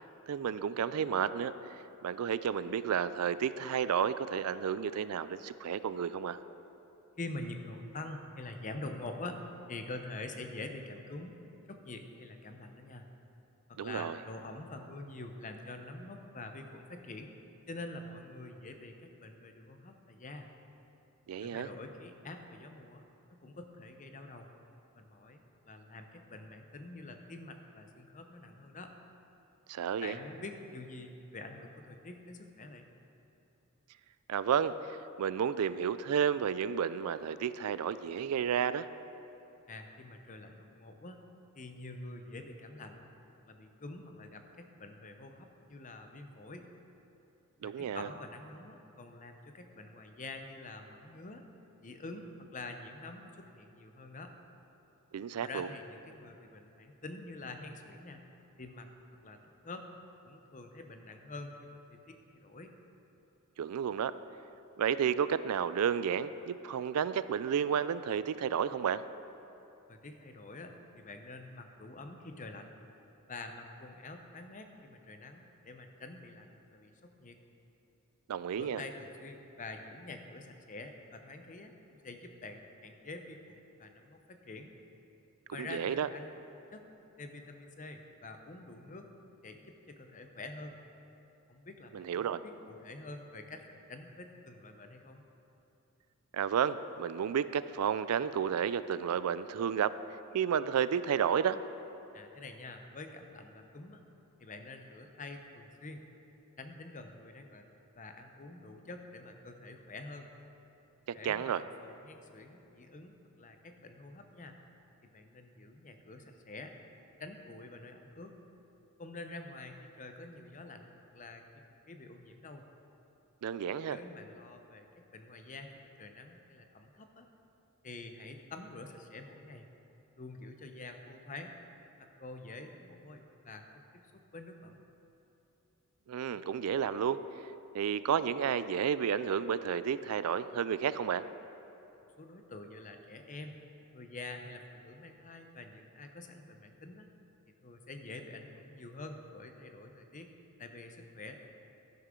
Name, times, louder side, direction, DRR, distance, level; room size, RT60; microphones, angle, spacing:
voice 1, 0.3-1.5 2.0-6.4 13.8-14.2 21.3-21.7 29.7-30.1 34.3-38.9 47.6-48.1 55.1-55.7 63.6-64.1 64.8-69.0 78.3-78.8 85.6-86.1 91.9-92.4 96.3-99.9 100.3-101.6 111.2-111.6 123.4-124.0 136.1-137.2 137.7-141.2, right 8 dB, 85° right, 15 dB, 0.4 m, -31 dB
voice 2, 7.2-9.4 9.7-11.3 11.7-13.1 13.7-17.3 17.7-20.5 21.4-24.5 24.9-25.4 25.7-28.9 30.0-32.9 39.7-41.2 41.5-43.0 43.5-46.7 47.6-51.4 51.8-54.3 55.4-58.3 58.6-58.9 59.2-59.4 59.6-59.8 60.2-61.8 62.1-62.7 69.9-72.8 73.3-77.4 78.6-84.7 85.5-86.8 87.2-89.1 89.4-90.8 91.5-95.3 102.1-104.0 104.4-106.0 106.6-110.3 111.1-114.6 115.0-116.7 117.2-118.3 119.0-122.7 123.9-127.3 127.8-129.7 130.2-131.5 132.0-134.8 142.2-143.6 143.9-147.1 147.6-150.3 150.6-151.4, left 2 dB, 35° left, 6 dB, 0.7 m, -47 dB
11.5 x 10.5 x 3.7 m, 2.9 s
head